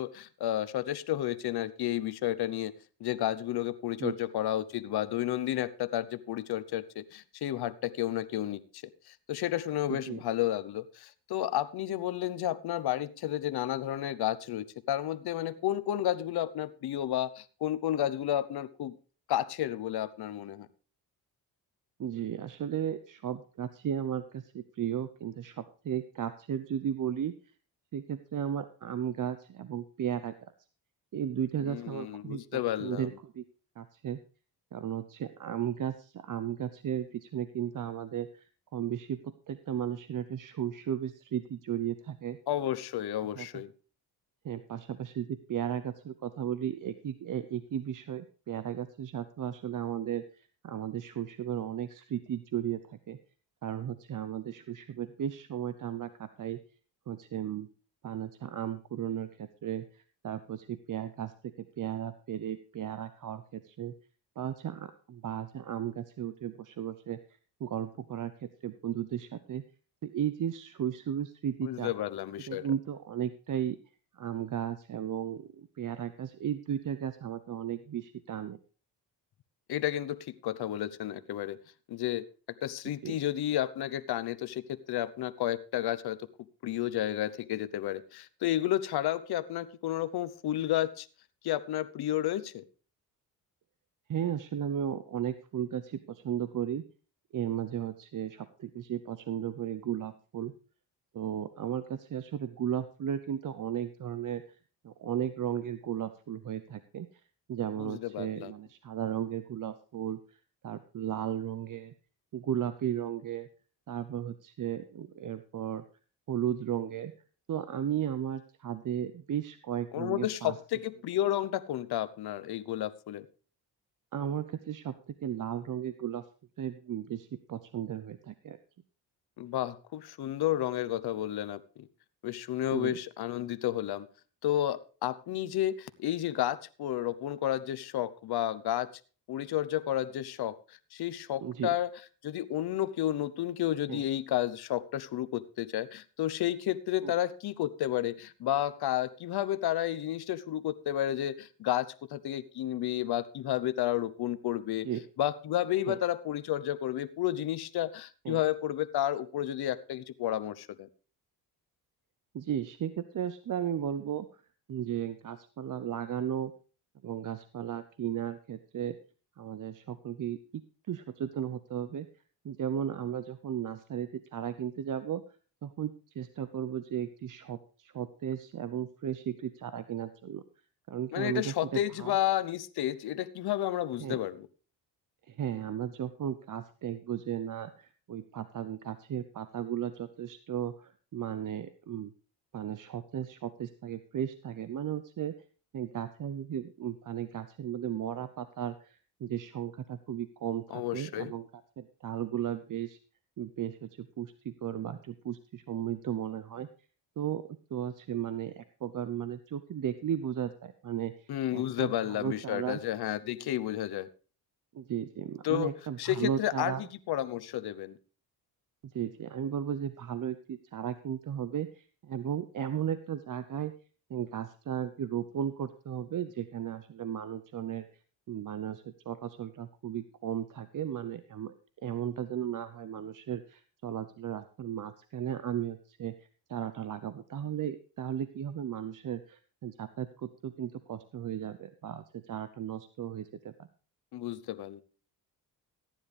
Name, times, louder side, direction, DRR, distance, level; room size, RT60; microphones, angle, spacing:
voice 1, 0.0-2.7 3.0-19.0 19.3-20.7 31.6-33.2 42.5-43.7 71.6-72.7 79.7-81.6 81.9-82.2 82.6-84.6 84.9-86.2 86.6-91.1 91.4-92.6 107.8-108.5 119.9-123.3 129.4-131.9 132.2-134.1 134.4-138.9 139.3-141.9 142.2-154.9 155.2-160.9 181.1-184.4 200.7-201.3 211.3-214.1 215.4-216.8 217.1-218.0 244.1-244.8, left 12 dB, 65° left, 14 dB, 0.9 m, -31 dB
voice 2, 9.9-10.2 22.0-27.3 27.9-30.5 31.1-33.4 33.8-34.2 34.7-38.5 38.7-42.4 43.4-43.6 44.4-53.2 53.6-56.6 57.1-57.7 58.0-63.9 64.4-67.2 67.6-69.6 70.0-71.9 72.5-73.8 74.1-78.6 83.0-83.1 94.1-96.8 97.3-100.5 101.1-104.6 104.8-107.1 107.5-110.2 110.6-111.9 112.3-113.5 113.9-115.8 116.3-117.1 117.5-120.6 124.1-126.3 126.6-128.6 132.7-133.0 141.4-141.7 143.9-144.0 147.0-147.1 154.8-155.1 155.9-156.0 158.2-158.4 162.3-164.3 164.7-166.5 167.0-169.0 169.4-170.6 170.9-172.1 172.4-175.2 175.6-180.4 180.9-182.1 184.0-184.2 185.3-192.1 192.5-195.3 195.7-201.5 201.8-203.0 203.4-206.7 207.2-212.8 214.7-216.8 218.9-223.7 224.1-227.9 228.3-231.5 231.8-236.1 236.5-243.7, right 10 dB, 50° right, 13 dB, 0.8 m, -35 dB
14.5 x 10.0 x 3.4 m, 0.37 s
cardioid pair, 85°, 42 cm